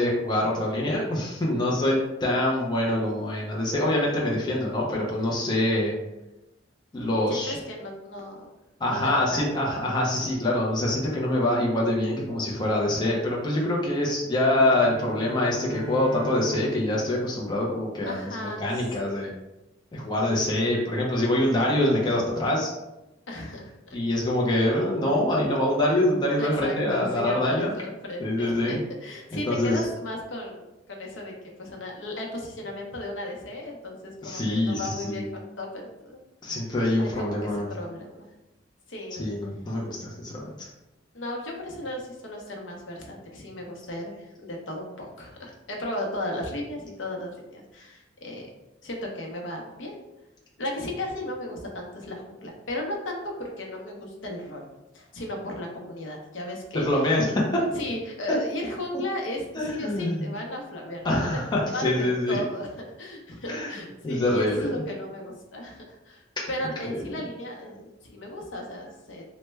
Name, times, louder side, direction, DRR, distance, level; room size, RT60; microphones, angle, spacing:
voice 1, 0.0-5.9 6.9-7.6 8.8-19.3 19.9-22.7 23.9-27.7 28.2-28.8 29.3-29.8 34.2-35.2 36.4-37.7 39.1-40.7 56.7-57.4 59.5-60.3 61.0-62.4 63.5-63.7 64.0-64.7 66.8-67.0, left 1 dB, 25° left, -4 dB, 0.5 m, -25 dB
voice 2, 7.3-8.5 8.9-9.5 18.1-19.3 23.3-24.0 26.4-31.3 31.6-36.2 37.0-38.3 38.9-39.3 41.1-48.5 48.8-50.0 50.6-54.6 54.9-57.4 57.7-69.2, left 1 dB, 75° left, 0 dB, 0.7 m, -35 dB
Bowed string instrument, 14.4-18.6, left 2 dB, 30° right, 0.5 m, -40 dB
3.1 x 2.1 x 3.3 m, 0.97 s
head